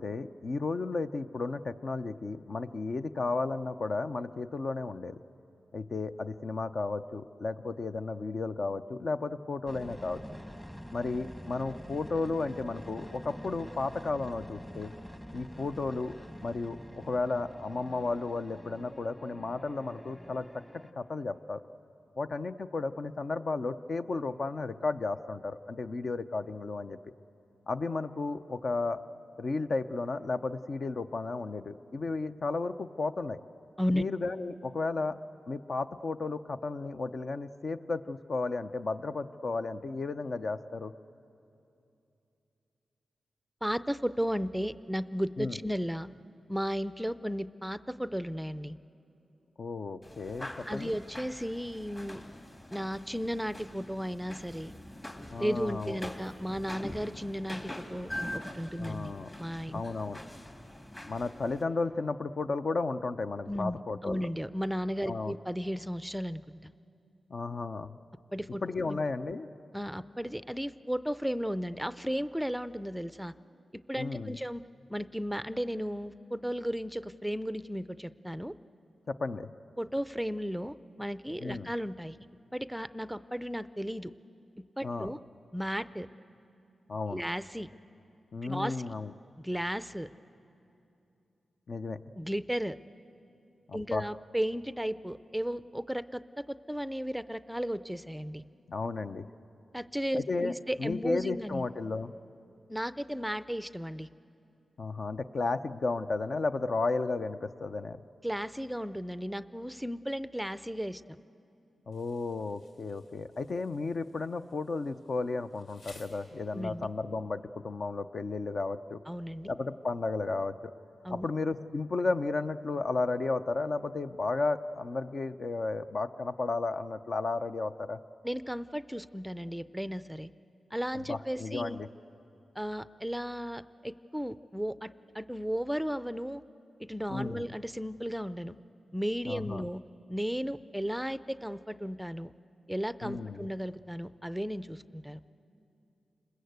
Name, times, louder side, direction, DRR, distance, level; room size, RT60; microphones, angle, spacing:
voice 1, 0.0-5.1 5.7-10.2 10.9-14.9 15.3-16.2 16.4-20.5 21.0-21.6 22.2-27.0 27.7-29.0 29.4-33.4 33.9-35.2 35.5-40.9 45.4-45.6 49.6-50.9 55.3-56.0 58.8-59.3 59.7-60.2 61.1-64.3 65.0-65.4 67.3-68.0 68.6-69.5 74.0-74.4 79.1-79.5 81.4-81.7 84.8-85.1 86.9-87.2 88.3-89.1 91.7-92.0 93.7-94.1 98.7-99.2 100.2-100.5 100.8-102.1 104.8-108.0 111.9-119.0 119.5-120.7 121.1-128.0 130.9-131.9 137.1-137.5 139.3-139.7 143.0-143.5, left 3 dB, 55° left, 10 dB, 0.6 m, -33 dB
sound 1, 9.7-20.9, equal, 15° left, 1.3 m, -46 dB
voice 2, 43.6-46.1 46.5-48.8 50.7-52.2 52.7-54.7 55.4-59.1 59.4-59.8 63.5-66.6 68.3-68.6 68.9-69.0 69.7-73.3 73.9-74.6 74.9-78.5 79.8-82.2 82.5-84.1 84.8-85.2 85.5-86.1 87.1-87.7 88.4-88.8 89.4-90.1 92.2-92.8 93.7-98.4 99.7-101.6 102.7-104.1 108.2-111.0 116.5-116.9 119.1-119.5 121.0-121.3 128.2-130.3 130.7-131.8 132.6-136.4 136.9-138.6 138.9-139.8 140.1-142.3 142.7-145.2, equal, ahead, 14 dB, 0.5 m, -34 dB
sound 2, 50.0-61.6, left 1 dB, 30° left, 2.7 m, -44 dB
Insect, 111.9-116.9, left 1 dB, 80° left, 3.2 m, -59 dB
29.5 x 20.5 x 8.1 m, 2.8 s
cardioid pair, 60°, 0 cm